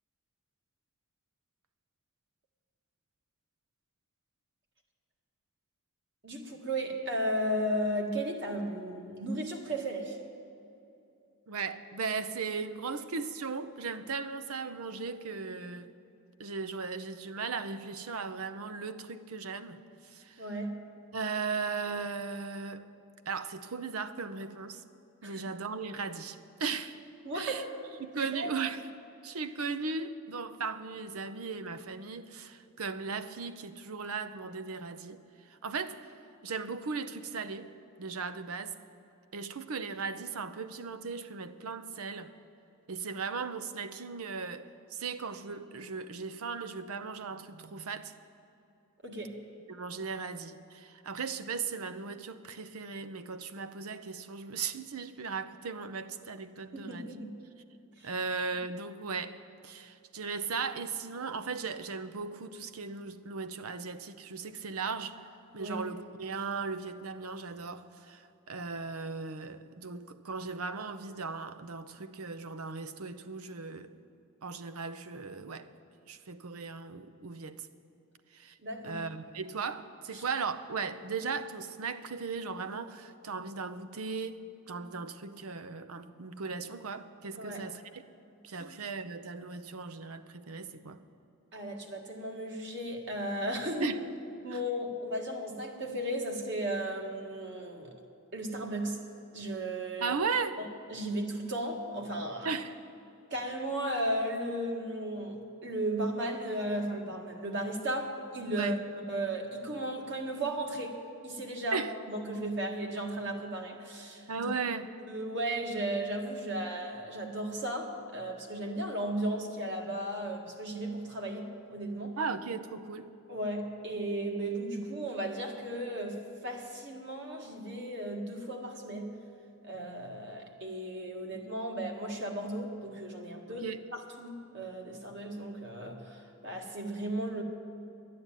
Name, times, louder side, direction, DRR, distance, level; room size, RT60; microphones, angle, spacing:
voice 1, 6.2-10.2 20.4-21.0 25.2-25.4 27.2-27.7 28.1-28.5 49.0-49.4 56.7-57.4 58.0-58.1 65.6-65.8 78.6-79.0 80.1-80.2 87.4-87.6 88.6-88.7 91.5-93.9 94.4-98.0 98.3-99.1 99.3-100.2 100.6-102.6 103.3-111.8 112.1-114.5 115.1-122.2 123.3-129.1 129.6-137.4, right 1 dB, 55° right, 1 dB, 1.7 m, -35 dB
voice 2, 11.5-15.9 16.4-19.8 20.1-20.5 21.1-22.8 23.3-24.8 25.2-27.0 27.3-27.6 28.0-28.8 29.2-35.2 35.5-36.0 36.4-37.7 38.0-38.8 39.3-42.3 42.9-44.6 44.9-48.1 49.7-57.1 58.0-59.4 59.6-65.2 65.5-73.9 74.4-75.7 76.1-77.7 78.3-78.5 78.8-88.0 88.4-91.0 93.8-94.0 94.5-94.6 100.0-100.6 102.4-102.7 108.5-108.8 111.7-111.9 114.3-114.9 122.2-123.1 133.6-133.8, right 5 dB, 90° right, 12 dB, 0.7 m, -37 dB
11.5 x 9.6 x 9.0 m, 2.6 s
head